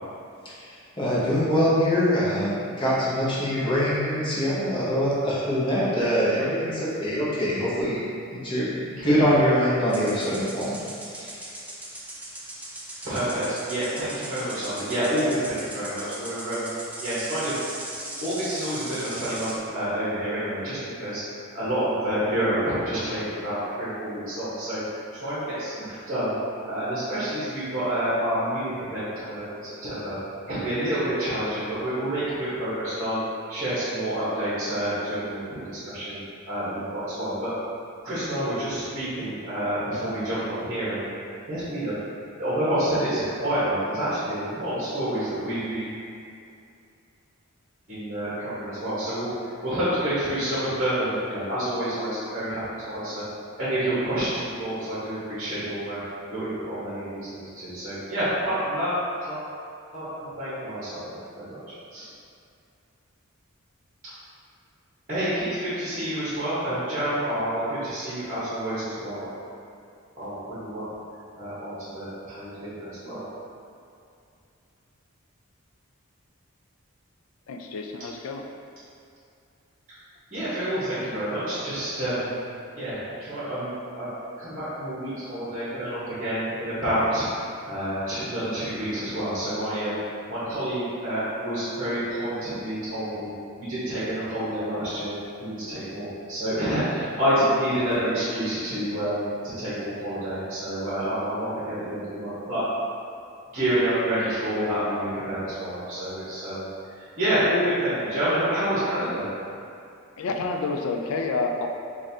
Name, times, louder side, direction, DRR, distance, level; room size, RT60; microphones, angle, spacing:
voice 1, 1.0-8.0 8.3-10.8 11.1-11.5, equal, 20° left, -9 dB, 0.8 m, -24 dB
sound 1, 9.9-19.6, right 1 dB, 5° right, 0.4 m, -38 dB
voice 2, 13.0-16.7 17.0-17.6 18.2-21.2 21.5-24.8 25.1-26.3 26.6-30.1 30.5-33.2 33.5-36.2 36.4-37.5 38.0-41.0 41.5-41.9 42.4-45.9 47.9-49.3 49.6-52.6 52.9-53.2 53.6-56.0 56.3-58.9 59.2-59.4 59.9-60.1 60.4-61.0 61.3-61.6 61.9-62.1 65.1-69.2 70.2-70.8 71.4-73.2 80.3-82.2 82.7-83.7 84.0-84.1 84.4-87.3 87.7-90.0 90.3-93.3 93.6-102.6 103.5-106.7 107.2-109.2, right 1 dB, 35° right, -12 dB, 1.1 m, -28 dB
voice 3, 77.5-78.5 110.2-111.7, left 3 dB, 70° left, 3 dB, 0.4 m, -29 dB
5.2 x 2.5 x 2.7 m, 2.5 s
head